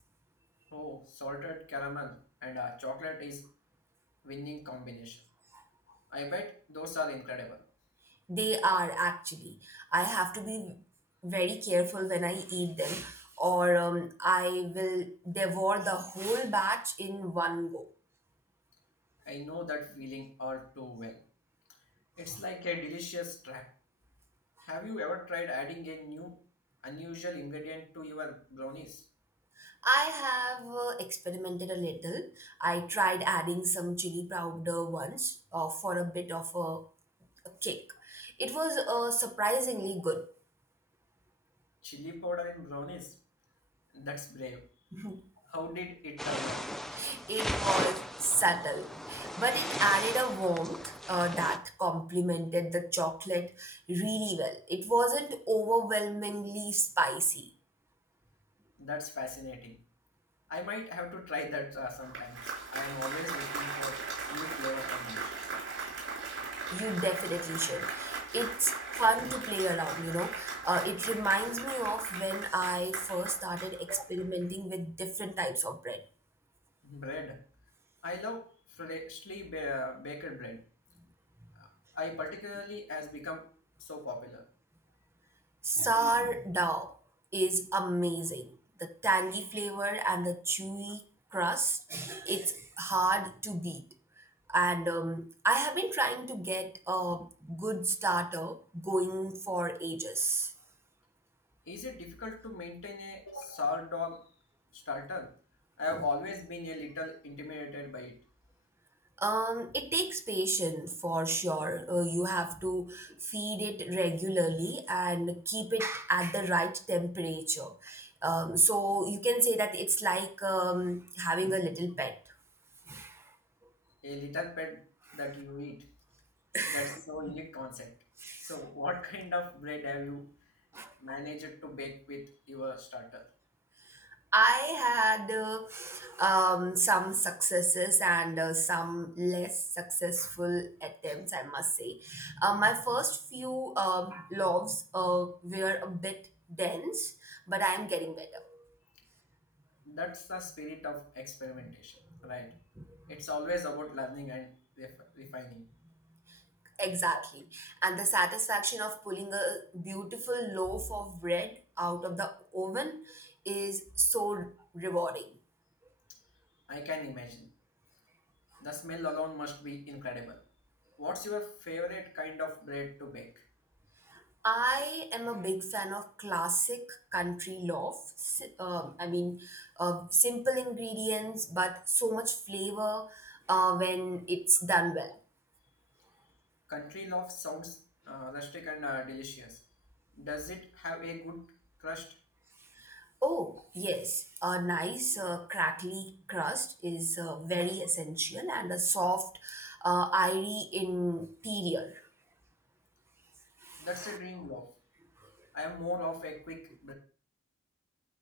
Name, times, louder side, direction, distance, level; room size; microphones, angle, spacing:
voice 1, 0.7-3.4 4.2-5.2 5.9-7.6 19.3-21.2 22.2-23.7 24.6-26.4 26.8-29.0 41.8-43.1 43.9-44.6 45.5-46.6 58.8-59.8 60.5-64.0 64.3-65.3 68.9-69.0 74.0-74.2 76.8-77.4 78.0-78.4 78.8-80.6 81.6-81.7 81.9-83.4 83.8-84.4 101.7-104.2 104.9-105.3 105.8-108.2 124.0-124.8 125.1-125.8 126.7-127.9 128.4-130.3 131.0-133.2 141.1-141.2 149.9-151.9 152.2-152.5 153.1-154.5 154.8-155.6 166.7-167.5 168.6-170.4 171.0-173.3 186.7-187.8 188.1-189.6 190.2-191.4 191.8-192.1 203.8-204.7 205.5-206.9, left 2 dB, 90° left, 2.6 m, -38 dB
voice 2, 8.3-10.7 11.2-17.9 29.6-36.8 37.6-40.3 44.9-45.2 46.9-57.5 66.7-76.0 85.6-86.9 87.3-93.8 94.5-100.5 109.2-122.2 122.9-123.2 126.5-126.9 128.2-128.5 130.7-130.9 133.8-146.2 146.6-148.6 156.3-156.4 156.8-165.3 174.1-185.1 192.8-202.0 203.6-204.1, right 2 dB, 15° right, 0.9 m, -31 dB
sound 1, 46.2-51.6, equal, ahead, 0.5 m, -37 dB
Applause, 61.9-74.4, right 4 dB, 75° right, 6.1 m, -38 dB
11.5 x 9.0 x 2.8 m
head